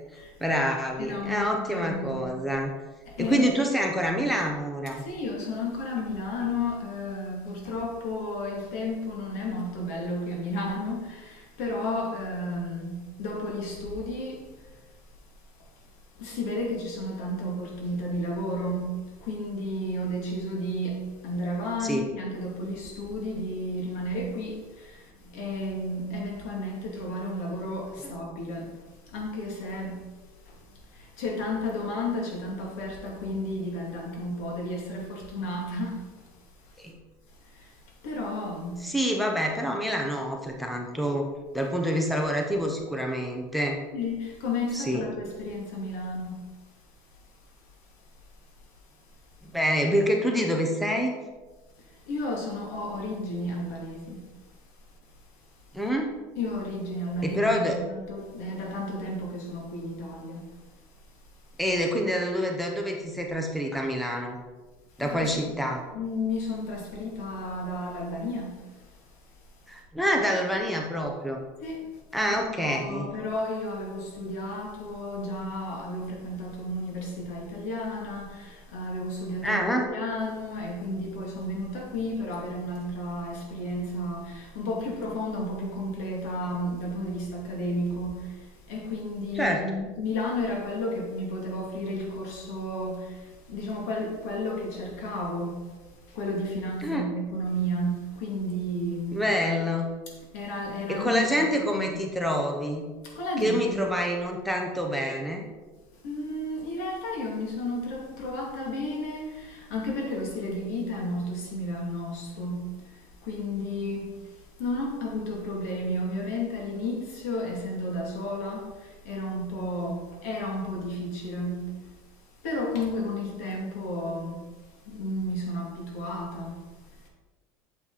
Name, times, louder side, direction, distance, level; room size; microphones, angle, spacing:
voice 1, 0.4-2.7 3.2-5.0 21.8-22.1 28.0-28.1 36.8-37.0 38.8-41.2 41.5-43.8 44.7-45.1 49.4-51.1 55.7-56.1 57.2-57.8 61.6-64.4 65.0-65.8 69.7-71.4 72.1-73.1 79.4-79.9 89.3-89.6 96.8-97.1 99.1-99.9 100.9-102.9 103.4-105.4, equal, ahead, 0.7 m, -27 dB
voice 2, 1.0-2.3 3.1-3.6 4.9-14.4 16.2-28.8 29.1-30.1 30.5-30.6 30.9-36.1 37.5-37.7 38.0-38.9 43.9-46.4 52.1-54.3 56.3-60.5 65.0-65.4 65.9-68.7 71.6-71.9 72.3-95.7 96.1-99.2 100.1-101.9 103.0-103.9 106.0-112.8 113.2-114.3 114.6-121.8 122.4-124.4 124.9-126.6, left 1 dB, 85° left, 2.7 m, -32 dB
8.6 x 7.3 x 4.2 m
cardioid pair, 175°, 8 cm